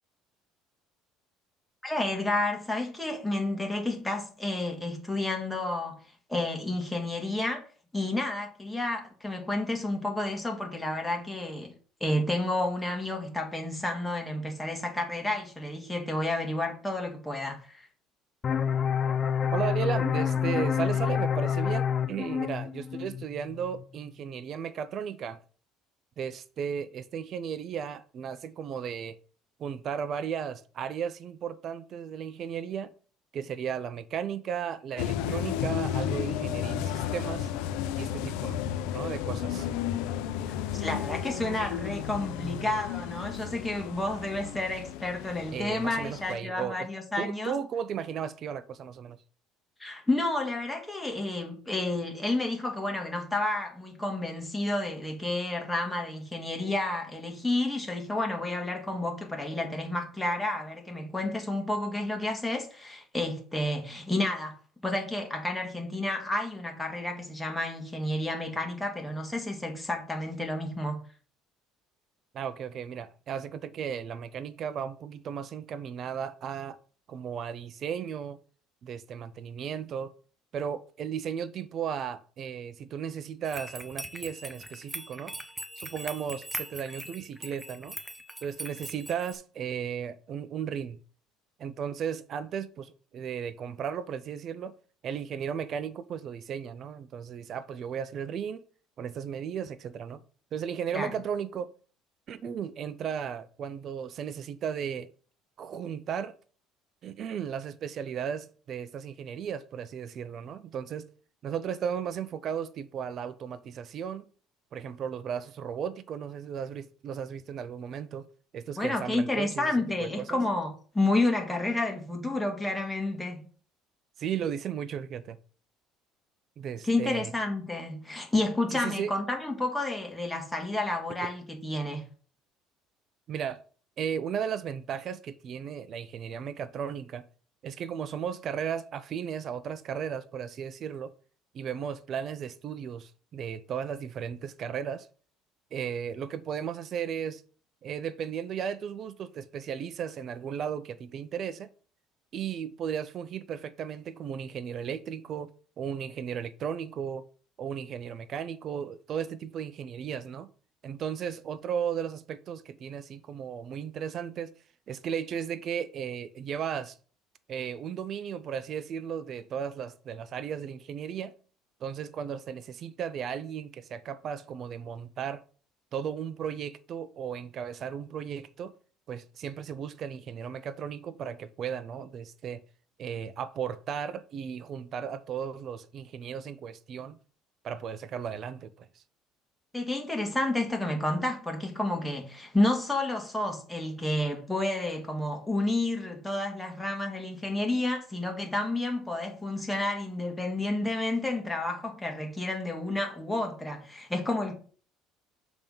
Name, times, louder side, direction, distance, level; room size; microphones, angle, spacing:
voice 1, 1.8-6.0 6.3-7.6 7.9-11.7 12.0-17.9 40.5-47.5 49.8-64.6 64.8-71.0 100.9-101.1 118.8-123.5 126.8-132.0 189.7-204.5, left 2 dB, 10° left, 1.8 m, -30 dB
sound 1, 18.4-23.8, left 7 dB, 40° left, 0.5 m, -28 dB
voice 2, 19.5-25.4 26.2-29.2 29.6-32.9 33.3-37.5 38.0-38.6 38.9-39.7 45.5-46.9 47.2-49.2 72.3-76.8 77.1-78.4 78.8-80.1 80.5-85.3 85.8-88.0 88.4-91.0 91.6-94.7 95.0-98.6 99.0-100.2 100.5-101.7 102.3-105.1 105.6-106.3 107.0-111.1 111.4-114.2 114.7-118.3 118.5-119.7 120.0-120.4 124.2-125.4 126.6-127.3 128.7-129.1 133.3-133.6 134.0-137.2 137.6-141.1 141.5-145.1 145.7-147.4 147.8-151.7 152.3-155.5 155.8-157.2 157.6-160.5 160.8-164.5 164.9-167.0 167.5-171.3 171.8-175.4 175.9-178.7 179.1-182.6 183.0-187.2 187.6-188.9, right 8 dB, 50° right, 0.5 m, -35 dB
sound 2, 35.0-46.4, left 10 dB, 85° left, 0.6 m, -33 dB
sound 3, 83.4-89.3, right 1 dB, 10° right, 0.7 m, -41 dB
6.9 x 3.5 x 5.4 m
supercardioid pair, 100°, 0 cm